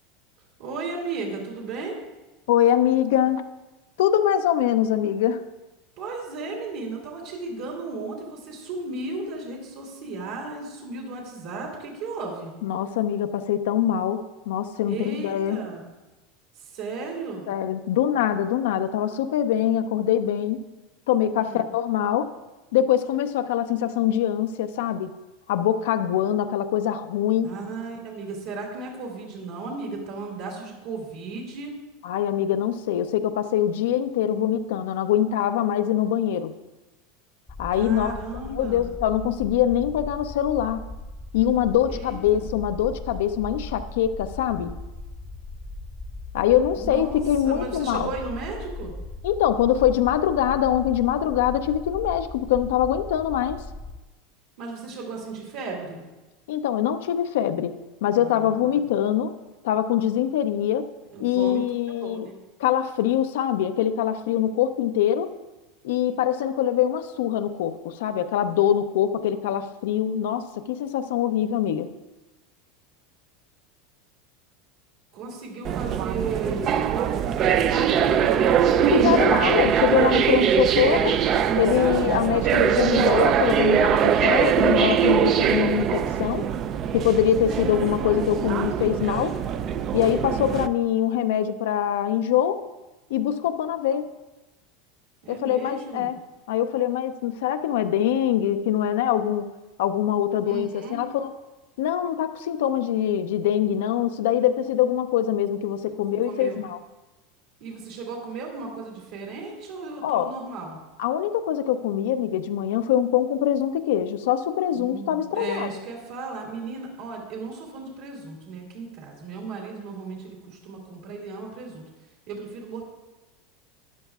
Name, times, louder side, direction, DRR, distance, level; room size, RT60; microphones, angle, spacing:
voice 1, 0.6-2.0 6.0-12.5 14.8-15.8 16.6-17.4 21.4-21.6 27.4-31.8 37.7-38.8 42.1-42.4 46.7-48.9 54.6-56.0 58.1-58.6 61.1-61.6 62.0-62.4 75.1-76.8 77.2-78.1 81.9-82.2 95.2-96.1 100.4-101.0 106.2-106.6 107.6-110.8 114.7-121.8 122.3-122.8, right 3 dB, 70° right, -2 dB, 2.8 m, -35 dB
voice 2, 2.5-3.4 4.0-5.4 12.6-15.6 17.5-20.6 21.1-22.3 22.7-25.1 25.5-27.5 32.0-36.5 37.6-38.1 38.5-40.8 41.3-44.7 46.3-48.1 49.2-53.6 56.5-57.7 58.0-59.3 59.6-60.9 61.2-62.3 62.6-65.3 65.8-71.9 78.9-81.2 81.6-86.4 86.9-89.3 89.9-92.6 93.1-94.1 95.3-96.2 96.5-99.5 99.8-101.3 101.8-106.8 110.0-110.3 111.0-115.7, left 10 dB, 80° left, 8 dB, 0.6 m, -23 dB
sound 1, 37.5-54.0, left 2 dB, 10° left, 0.5 m, -38 dB
sound 2, 75.6-90.7, right 9 dB, 40° right, 0.4 m, -22 dB
13.5 x 10.5 x 2.4 m, 1.1 s
supercardioid pair, 125°, 0 cm